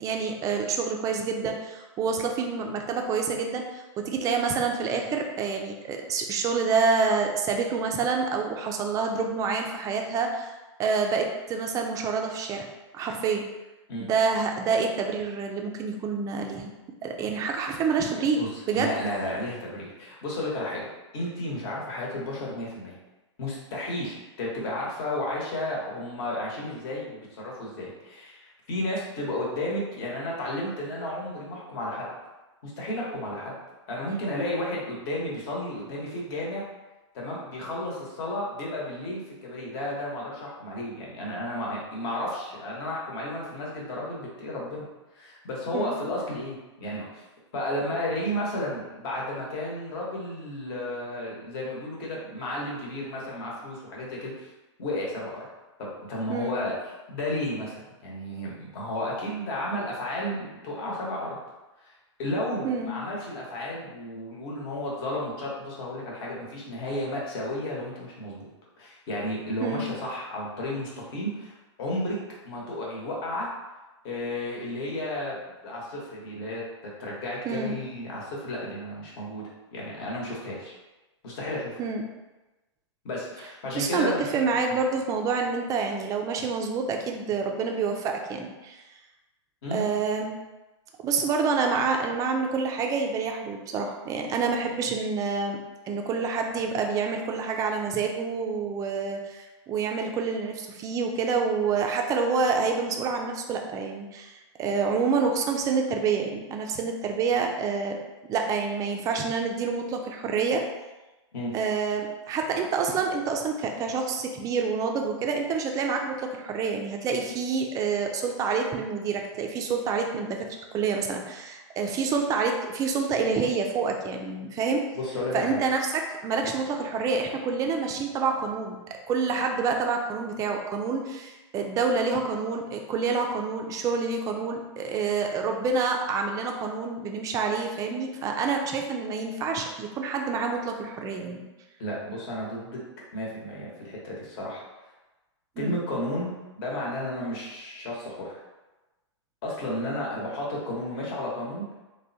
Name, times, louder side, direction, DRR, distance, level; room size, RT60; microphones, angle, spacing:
voice 1, 0.0-10.5 10.8-12.7 12.9-13.5 14.0-16.7 17.0-19.0 45.7-45.9 56.3-56.6 62.6-62.9 69.6-69.9 77.4-77.7 81.8-82.0 83.7-88.8 89.7-90.3 91.0-95.6 95.9-108.0 108.3-110.6 111.5-124.8 125.3-128.8 129.1-141.4 145.6-145.7, right 5 dB, 20° right, 3 dB, 0.3 m, -27 dB
voice 2, 18.4-20.9 21.1-22.9 23.4-32.1 32.6-33.6 33.9-36.6 37.1-44.8 45.1-47.2 47.5-54.5 54.8-55.4 55.8-56.7 57.1-61.4 61.8-61.9 62.2-68.5 68.8-72.2 72.4-73.5 74.0-76.6 77.0-80.7 81.2-81.7 83.0-84.2 84.7-84.8 89.6-89.8 111.3-111.5 124.9-125.6 141.8-142.8 143.1-144.6 145.6-148.4 149.4-151.6, left 1 dB, 50° left, -4 dB, 1.1 m, -33 dB
3.4 x 2.1 x 2.6 m, 1.1 s
hypercardioid pair, 120°, 15 cm